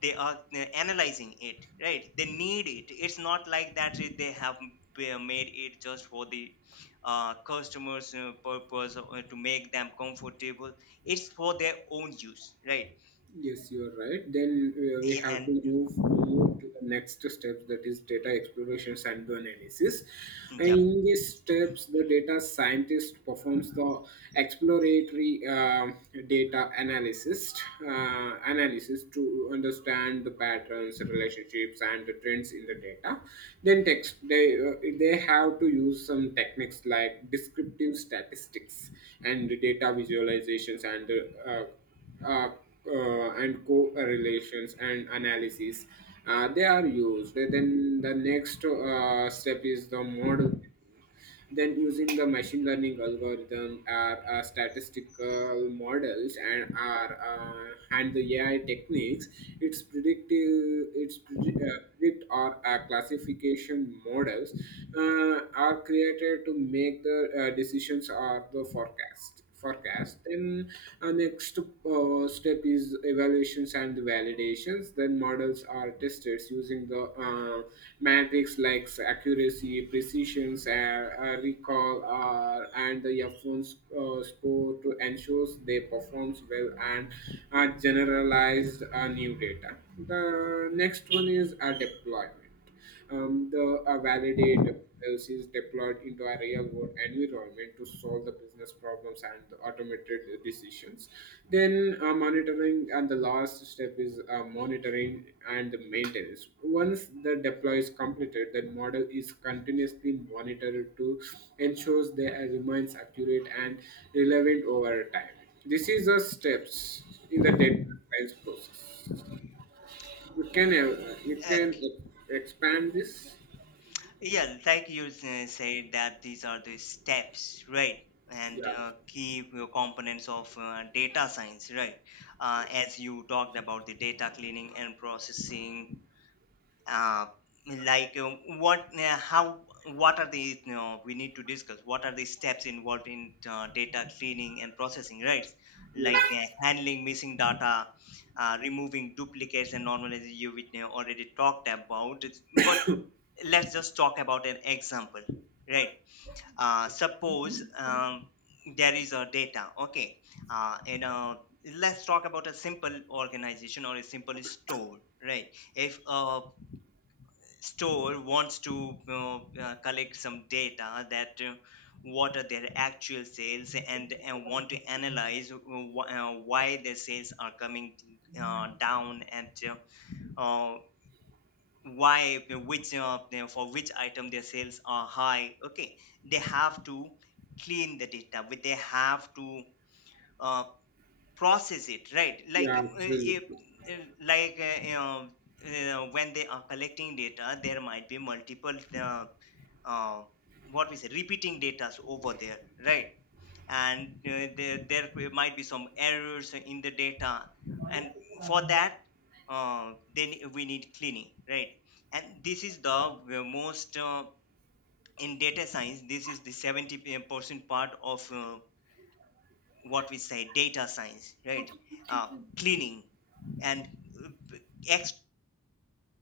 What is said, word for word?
they are uh, analyzing it, right? They need it. It's not like that they have m- made it just for the uh, customers uh, purpose uh, to make them comfortable. It's for their own use, right? Yes, you are right. Then uh, we have And to move move to the next steps, that is data exploration and the analysis. And yep. in these steps, the data scientist performs the exploratory uh, data analysis uh, analysis to understand the patterns, relationships, and the trends in the data. Then text they uh, they have to use some techniques like descriptive statistics and data visualizations and uh, uh, uh, and correlations and analysis, uh, they are used. Then the next uh, step is the model building. Then using the machine learning algorithm or uh, statistical models and are uh, and the A I techniques, it's predictive, it's predi- uh, predict or uh, classification models uh, are created to make the uh, decisions or the forecast forecast. Then uh, next uh, step is evaluations and validations. Then models are tested using the uh, metrics like accuracy, precision, uh, uh, recall, uh, and the F one uh, score to ensure they perform well and uh, generalized uh, new data. The next one is a deployment. Um, the uh, validate models is deployed into a real world environment to solve the business problems and the automated decisions. Then uh, monitoring, and the last step is uh, monitoring and the maintenance. Once the deploy is completed, the model is continuously monitored to ensure they remains accurate and relevant over time. This is the steps in the data science process. You can uh, you Uh, can ex- expand this. yeah, like you uh, said that these are the steps, right? And Yeah. uh, key uh, components of uh, data science, right? Uh, as you talked about the data cleaning and processing, uh, like uh, what uh, how what are the, you know, we need to discuss what are the steps involved in uh, data cleaning and processing, right? Like uh, Yes. handling missing data, uh, removing duplicates and normalizing, you which, you know, already talked about it. But let's just talk about an example, right? Uh, suppose um, there is a data, okay, uh, and uh, let's talk about a simple organization or a simple store, right? If a store wants to uh, uh, collect some data that uh, what are their actual sales, and, and want to analyze uh, wh- uh, why their sales are coming uh, down, and uh, uh, why which uh, you know, for which item their sales are high, okay, they have to clean the data, but they have to uh, process it, right? Like Yeah, uh, if absolutely. uh, like uh, you know, uh, when they are collecting data, there might be multiple uh, uh, what we say repeating data over there, right? And uh, there there might be some errors in the data, and for that uh, then we need cleaning, right? And this is the uh, most uh, in data science, this is the seventy percent part of uh, what we say data science, right? uh, Cleaning and uh,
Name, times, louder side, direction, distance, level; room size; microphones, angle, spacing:
voice 1, 0.0-1.5 1.8-10.7 11.1-12.8 15.0-15.5 16.0-16.6 20.5-20.8 23.5-23.7 31.0-31.2 37.6-37.7 39.4-39.5 42.1-42.2 47.5-47.6 50.2-50.6 57.4-57.5 58.3-58.4 61.4-61.7 63.2-63.3 64.5-64.9 68.7-68.8 87.3-87.4 94.3-94.7 96.5-96.8 117.4-117.8 119.1-119.4 121.4-121.6 123.9-127.9 128.3-136.0 136.9-137.3 137.7-139.6 139.8-152.3 152.7-152.8 153.4-155.2 155.7-158.2 158.6-161.4 161.6-166.4 166.7-166.8 167.6-180.8 181.8-187.1 187.6-189.6 190.4-190.7 191.4-192.7 192.9-193.4 193.8-195.3 195.6-199.3 199.8-200.2 200.7-203.1 203.7-208.9 209.5-211.7 212.1-214.3 215.2-218.6 219.8-221.6 222.1-223.0 223.4-225.1, left 6 dB, 85° left, 0.6 m, -32 dB
voice 2, 13.3-16.5 16.8-38.6 39.0-41.7 42.2-42.5 42.8-50.5 51.2-54.9 55.2-59.2 59.6-69.1 69.6-92.3 92.8-94.6 95.0-106.4 106.6-115.3 115.6-117.0 117.3-117.7 118.1-119.1 119.7-121.9 122.2-123.4 128.5-128.8 143.7-143.8 146.0-146.3 152.6-153.0 156.5-156.6 157.5-158.0 164.7-164.8 174.5-174.6 175.1-175.2 178.3-178.7 192.6-193.3 193.8-194.0 207.8-208.1 208.4-208.7 216.3-216.4 222.1-222.4, right 4 dB, 40° right, 0.7 m, -30 dB
12.0 x 6.9 x 3.8 m
head